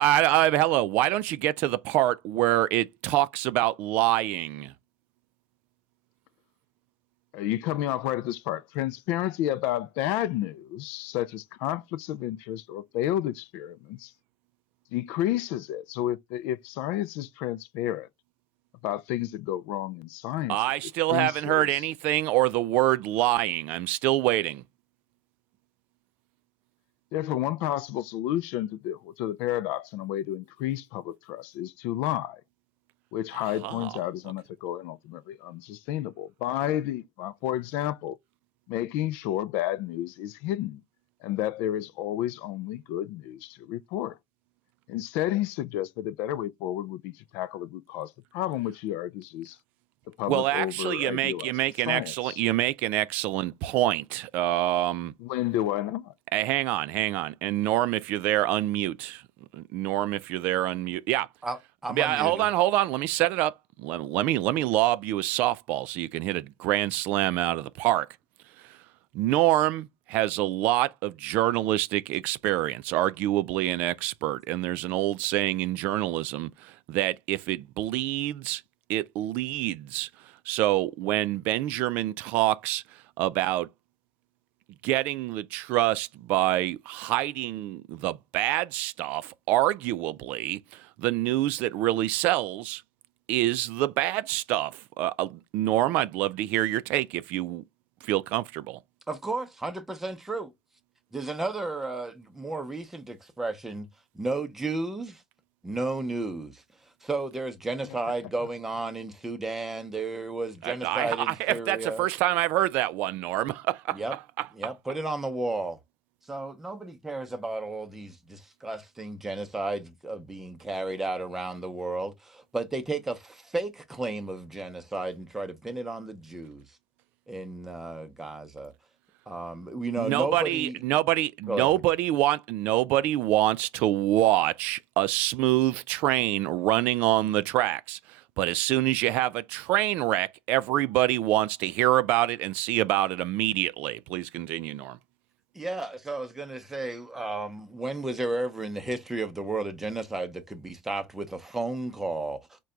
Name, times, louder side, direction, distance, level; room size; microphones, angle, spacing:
voice 1, 0.0-4.7 20.5-24.6 33.6-33.9 50.3-55.1 56.3-59.2 59.5-61.3 61.9-63.5 63.8-68.1 68.6-68.8 69.1-78.6 78.9-83.7 84.8-92.8 93.3-97.6 98.0-98.8 110.6-114.7 130.0-145.0, right 15 dB, 65° right, 0.3 m, -26 dB
voice 2, 7.3-14.1 14.9-18.1 18.8-20.6 21.1-21.8 27.1-32.4 33.1-38.2 38.7-40.8 41.2-44.2 44.9-49.6 50.1-51.5 51.9-52.4 55.2-56.1, left 13 dB, 70° left, 0.3 m, -31 dB
voice 3, 61.4-62.5 99.1-100.5 101.1-103.9 104.1-105.2 105.6-106.6 107.0-112.1 113.9-114.1 114.5-115.8 116.3-126.6 127.3-128.7 129.3-130.8 131.5-131.8 145.5-152.6, right 2 dB, 10° right, 0.6 m, -33 dB
4.5 x 2.2 x 3.8 m
cardioid pair, 145°, 3 cm